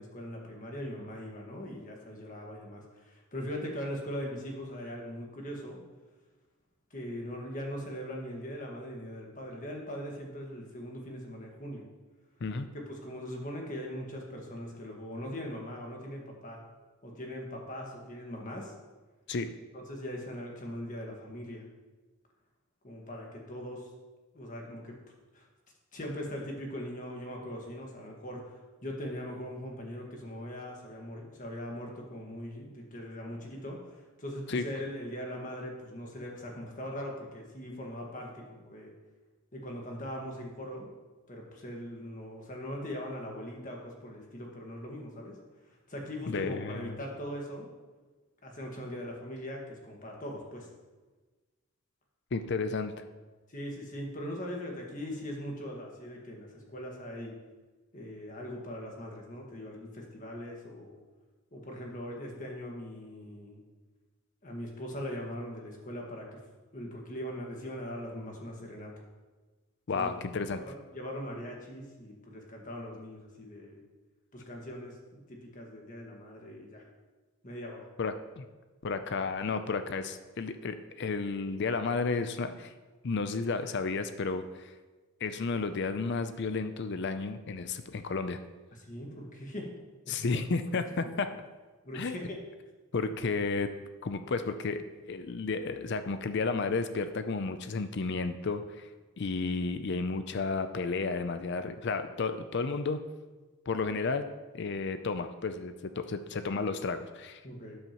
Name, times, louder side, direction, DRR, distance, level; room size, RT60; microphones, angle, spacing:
voice 1, 0.0-5.8 6.9-11.8 12.7-16.7 17.0-18.7 19.7-21.7 22.8-23.9 24.3-25.0 25.3-25.5 25.9-38.9 39.5-40.9 41.3-45.4 45.7-47.7 48.4-50.7 53.5-57.4 57.9-61.0 61.5-63.6 64.4-66.4 66.7-68.9 69.9-73.8 74.3-76.8 77.4-77.9 88.7-89.7 90.1-90.2 91.0-91.2 91.8-92.4 107.4-107.8, equal, 35° left, 0 dB, 1.7 m, -40 dB
voice 2, 46.3-47.0 52.3-52.9 69.9-70.6 78.0-78.4 78.8-82.7 83.0-84.7 85.2-88.4 90.1-91.3 91.9-92.2 92.9-93.7 94.0-94.8 95.1-98.9 99.2-103.0 103.7-107.4, left 4 dB, 50° left, 9 dB, 0.5 m, -32 dB
12.5 x 8.6 x 3.0 m, 1.3 s
head